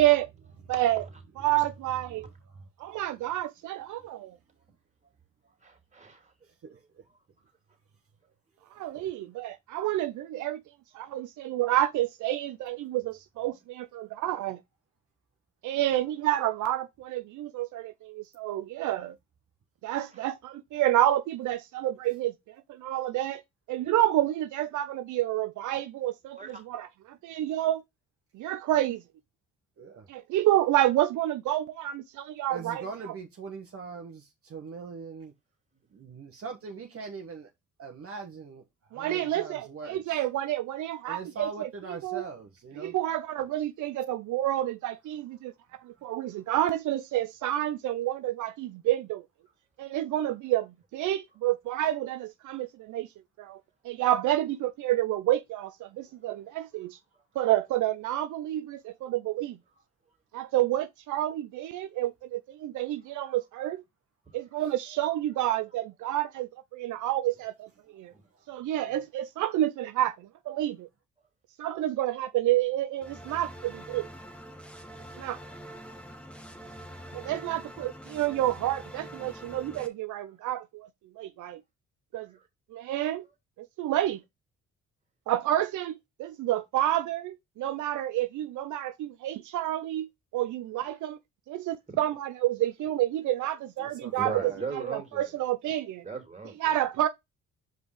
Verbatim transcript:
it, but as far as like, oh my God, shut up. Charlie, but I want to agree with everything Charlie said. What I can say is that he was a spokesman for God. And he had a lot of point of views on certain things. So yeah, that's that's unfair. And all the people that celebrate his death and all of that, if you don't believe that there's not going to be a revival or something that's going to happen, yo, you're crazy. Yeah. And people like what's going to go on. I'm telling y'all it's right now. It's going to be twenty times to a million. Something we can't even imagine. When it listen, A J, when it when it happens, it's all within people, ourselves. You know? People are gonna really think that the world is like things are just happening for a reason. God is gonna send signs and wonders like He's been doing, and it's gonna be a big revival that is coming to the nations, bro. And y'all better be prepared to awake y'all. So this is a message for the for the non-believers and for the believers. After what Charlie did and, and the things that he did on this earth, it's going to show you guys that God has the upper hand and always has the upper hand. So yeah, it's it's something that's going to happen. I believe it. Something is going to happen, and it, it, it's not going to be good. No. And that's not to put fear in your heart. That's to let you know you better get right with God before it's too late. Like, because man, it's too late. A person, this is a father. No matter if you, no matter if you hate Charlie or you like him. This is somebody that was a human. He did not deserve to die because he had a personal opinion. That's wrong. He had a per-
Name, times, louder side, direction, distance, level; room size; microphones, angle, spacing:
voice 1, 0.7-1.0 1.4-2.3 2.8-4.4 8.7-10.6 10.9-14.6 15.6-19.2 19.8-23.4 23.7-26.4 26.7-26.9 27.2-27.8 28.3-29.0 30.1-32.8 38.9-41.7 42.0-42.2 42.8-45.5 45.8-49.2 49.8-53.1 53.4-53.6 53.8-57.0 57.4-59.6 60.3-63.8 64.3-68.1 68.5-70.9 71.6-74.1 75.2-75.4 77.1-80.9 81.2-81.6 82.1-82.3 82.7-83.2 83.6-84.2 85.3-91.2 91.5-94.3 95.2-96.0 96.6-97.1, right 13 dB, 80° right, 0.6 m, -29 dB
voice 2, 2.1-2.6 6.4-7.0 8.8-9.1 29.8-30.1 32.5-35.3 35.9-37.5 37.8-40.3 41.1-43.0 46.0-46.1 56.0-56.3 68.3-68.4 93.8-94.6, right 4 dB, 50° right, 1.2 m, -42 dB
voice 3, 5.4-6.3 8.7-8.9 20.1-20.2 26.3-26.6 56.7-56.8 57.1-57.2 64.2-64.4 65.4-65.5 68.1-68.3 68.9-69.0 82.2-82.5 91.9-92.0 94.2-95.4 96.0-96.7, right 5 dB, 25° right, 2.6 m, -40 dB
sound 1, 73.0-79.9, right 1 dB, 5° left, 1.1 m, -45 dB
5.2 x 3.9 x 4.8 m
cardioid pair, 90°, 30 cm